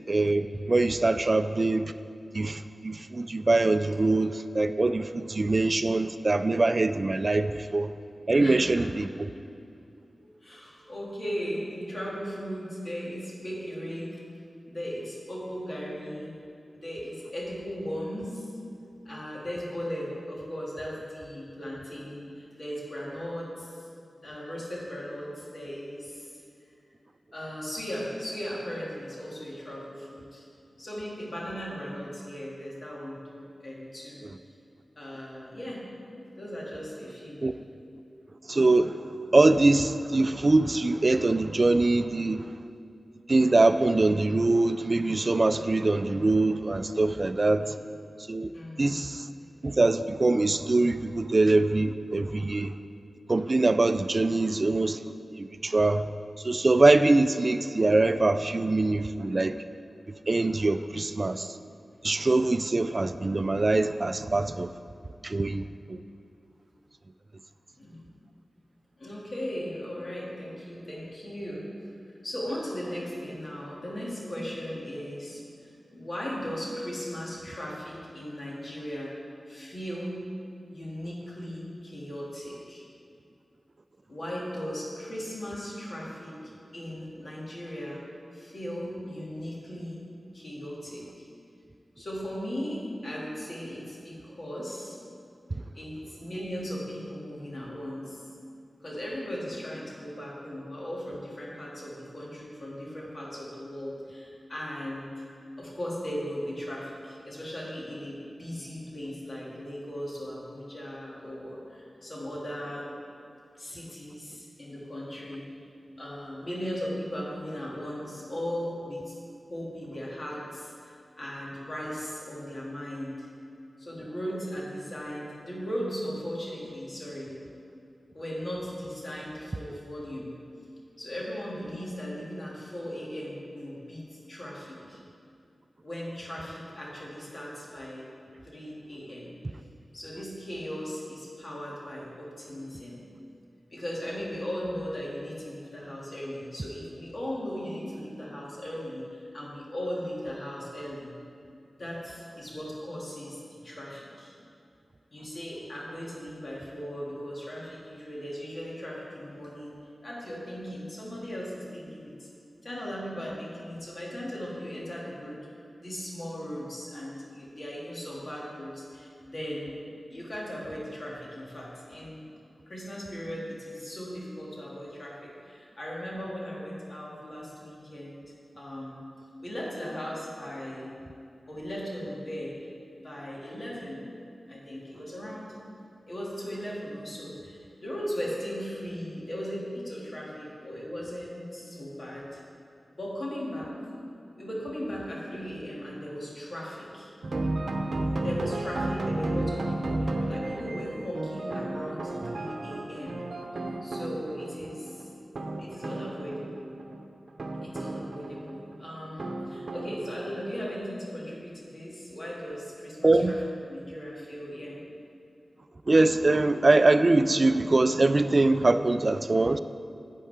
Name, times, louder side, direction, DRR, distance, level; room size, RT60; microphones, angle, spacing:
voice 1, 0.1-1.9 2.3-7.9 8.3-9.1 37.4-37.5 38.5-38.9 39.3-42.5 43.3-47.6 48.3-48.5 48.8-49.2 49.6-52.7 53.3-55.0 55.4-56.1 56.4-59.5 60.3-61.5 62.0-64.7 65.2-66.0 213.0-213.4 215.9-219.6, right 2 dB, 50° right, 11 dB, 0.3 m, -23 dB
voice 2, 8.3-8.9 10.2-14.2 14.7-16.3 16.7-18.5 19.1-23.9 24.2-26.4 27.3-30.4 30.8-34.2 35.0-35.8 36.4-37.4 47.6-47.9 48.5-49.0 60.9-61.3 67.8-68.1 69.0-79.2 79.5-80.2 80.7-82.8 84.1-88.0 88.3-90.0 90.3-91.3 92.0-95.0 95.7-98.2 98.8-105.2 105.6-112.9 113.6-115.4 116.0-119.2 119.5-123.3 123.8-127.4 128.1-130.3 131.0-135.0 135.8-138.1 138.4-139.3 139.9-143.0 143.7-151.1 151.8-154.3 155.1-159.7 160.0-162.3 162.6-165.4 165.8-169.8 170.1-172.2 172.7-178.2 178.6-179.0 179.4-181.0 181.5-182.7 183.0-184.0 184.5-185.5 186.1-192.4 192.9-193.7 194.4-197.1 198.2-203.2 203.5-205.1 205.6-206.7 207.6-213.4 213.7-214.8, equal, 60° left, -5 dB, 2.6 m, -37 dB
Mix Down Intro, 197.2-210.8, right 2 dB, 75° right, 0.8 m, -33 dB
11.0 x 8.3 x 3.6 m, 2.5 s
cardioid pair, 50°, 0 cm